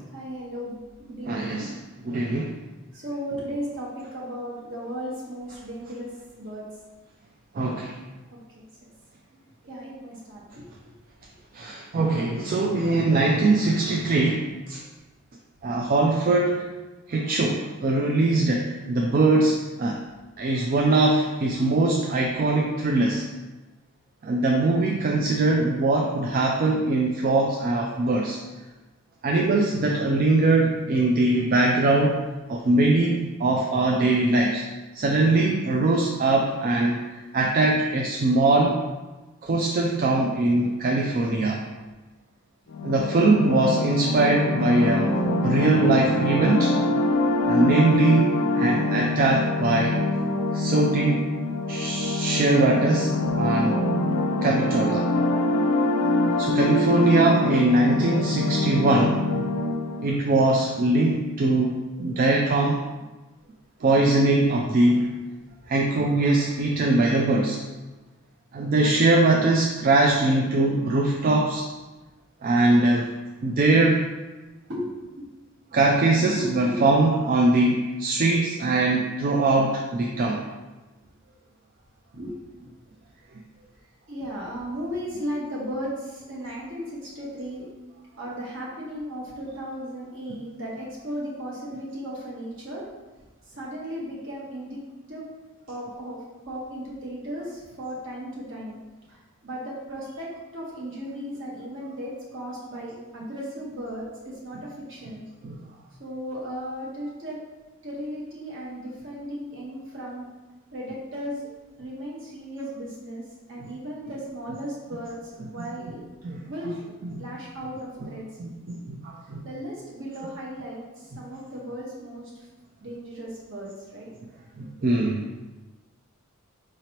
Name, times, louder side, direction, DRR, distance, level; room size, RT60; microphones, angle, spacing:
voice 1, 0.1-1.7 2.9-6.7 8.3-8.9 9.3-10.7 74.7-75.2 76.4-76.8 82.1-82.3 82.6-82.7 84.1-87.7 88.2-92.8 93.5-94.8 95.1-95.3 95.7-98.8 99.1-105.2 106.0-107.4 107.8-110.2 110.7-111.4 111.8-113.2 113.5-116.0 116.5-116.9 117.2-118.3 119.4-122.5 122.8-124.1, equal, 60° right, -5 dB, 1.3 m, -36 dB
voice 2, 1.3-1.7 2.0-2.5 7.5-8.0 11.5-14.8 15.6-16.6 17.1-20.0 20.4-23.2 24.2-28.4 29.2-32.2 32.5-34.6 34.9-38.8 39.4-41.6 42.8-45.1 45.4-46.7 47.5-48.3 48.6-50.0 50.5-51.3 51.7-53.8 54.4-55.1 56.4-59.2 60.0-62.8 63.8-65.1 65.7-67.6 68.5-71.6 72.4-73.0 73.4-74.1 75.7-80.4 105.4-105.6 116.2-116.7 117.1-117.2 118.4-119.4 124.6-125.3, right 2 dB, 40° right, -1 dB, 0.3 m, -22 dB
sound 1, 42.7-60.1, left 2 dB, 80° left, 0.4 m, -24 dB
4.9 x 3.1 x 2.9 m, 1.2 s
head